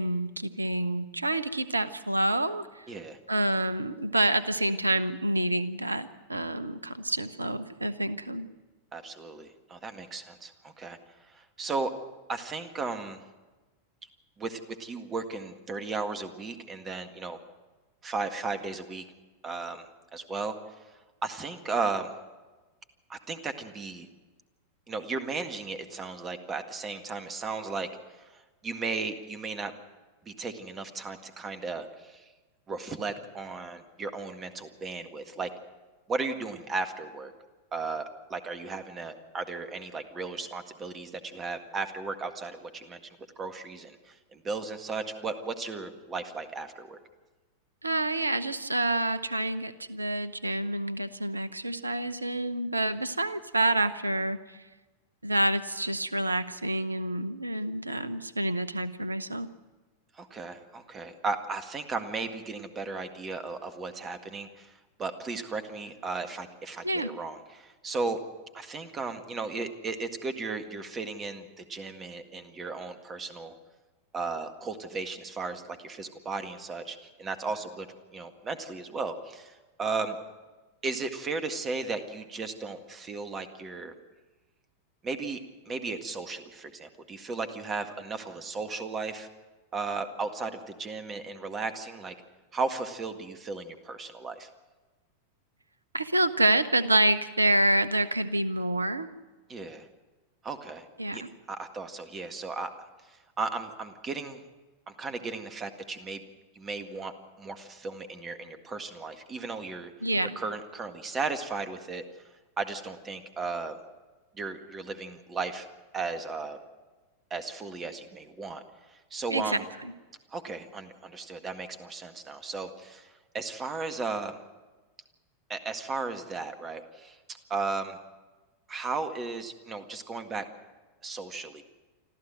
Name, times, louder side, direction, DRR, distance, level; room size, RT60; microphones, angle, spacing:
voice 1, 0.0-2.8 3.3-8.5 47.8-54.4 55.2-59.5 66.8-67.1 95.9-99.1 101.0-101.3 110.0-110.4 119.3-119.6, right 1 dB, 80° right, 15 dB, 0.9 m, -28 dB
voice 2, 2.9-3.2 8.9-11.0 11.3-11.9 12.3-13.2 14.4-17.4 18.0-19.0 19.4-20.6 20.8-20.9 21.2-22.2 23.1-24.1 24.9-29.7 30.3-32.3 32.7-35.5 36.1-37.3 37.7-47.0 60.2-68.2 68.5-73.5 74.1-80.2 80.8-83.9 85.0-85.4 85.7-89.3 89.7-92.1 92.5-94.5 99.5-99.9 100.4-100.9 101.1-101.2 101.5-102.7 103.1-104.4 104.9-106.2 106.6-109.9 110.4-112.0 112.6-113.8 114.3-115.7 115.9-116.6 117.3-118.6 118.9-119.7 120.3-124.4 125.5-127.2 127.5-128.0 128.7-130.5 131.0-131.6, right 4 dB, 20° right, 9 dB, 1.8 m, -35 dB
26.0 x 14.0 x 7.7 m, 1.2 s
figure-of-eight pair, 90°, 0 cm